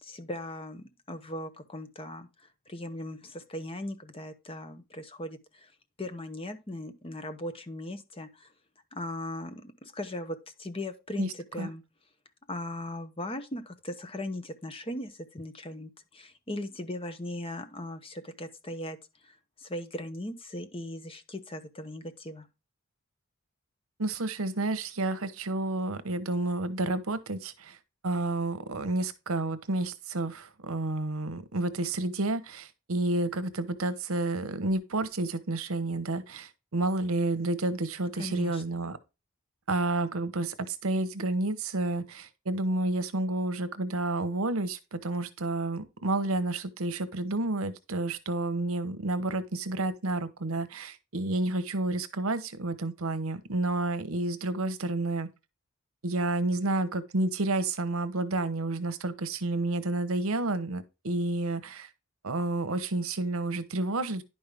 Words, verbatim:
себя в каком-то приемлемом состоянии, когда это происходит перманентно на рабочем месте. А, скажи, а вот тебе, в Есть такое. принципе, а, важно как-то сохранить отношения с этой начальницей, или тебе важнее все-таки отстоять свои границы и защититься от этого негатива? Ну, слушай, знаешь, я хочу, я думаю, вот доработать а, несколько вот месяцев а, в этой среде и как-то пытаться не портить отношения, да, мало ли дойдет до чего-то Конечно. серьезного. А как бы с- отстоять границы, я думаю, я смогу уже, когда уволюсь, потому что мало ли она что-то еще придумывает, то, что мне, наоборот, не сыграет на руку, да. И я не хочу рисковать в этом плане, но и с другой стороны, я не знаю, как не терять самообладание. Уже настолько сильно мне это надоело, н- и э, очень сильно уже тревожит,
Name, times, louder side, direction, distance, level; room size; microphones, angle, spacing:
voice 1, 0.0-5.7 6.0-8.5 8.9-11.8 12.5-22.5 38.2-38.6, left 1 dB, 25° left, 0.9 m, -38 dB
voice 2, 11.2-11.7 24.0-27.8 28.0-39.0 39.7-55.3 56.0-61.9 62.2-64.2, right 2 dB, 80° right, 0.9 m, -30 dB
10.5 x 5.4 x 3.5 m
head